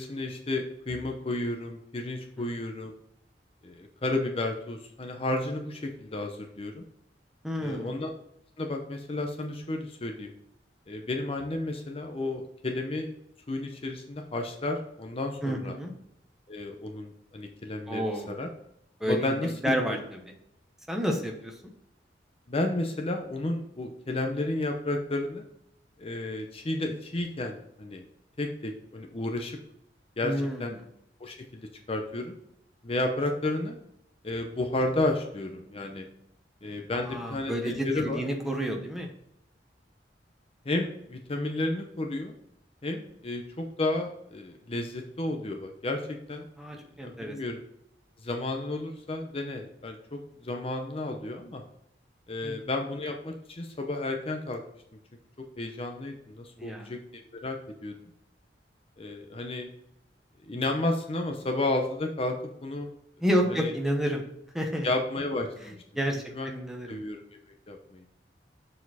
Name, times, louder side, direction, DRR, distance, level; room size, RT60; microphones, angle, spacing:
voice 1, 0.0-2.9 3.6-6.9 7.6-8.1 8.6-10.3 10.9-13.1 13.5-15.7 16.5-18.5 19.0-19.7 22.5-25.5 26.0-28.0 28.4-29.6 30.2-30.3 30.6-30.8 31.2-32.4 32.8-33.8 34.2-36.1 36.6-38.2 40.6-42.3 42.8-46.5 47.0-47.6 48.2-51.6 52.3-54.6 55.6-57.0 57.3-57.9 59.0-59.7 60.4-62.9 63.5-63.7 64.8-65.8 66.3-66.5 66.9-67.2 67.7-68.0, left 2 dB, 35° left, 3 dB, 0.7 m, -32 dB
voice 2, 7.4-7.9 15.4-15.9 17.9-18.3 19.0-19.3 19.6-20.0 20.9-21.5 30.2-30.8 36.9-39.1 46.6-47.4 52.4-52.6 56.6-56.9 63.2-64.2 64.5-64.9 66.0-67.0, equal, ahead, 2 dB, 0.9 m, -30 dB
7.1 x 4.3 x 4.1 m, 0.77 s
head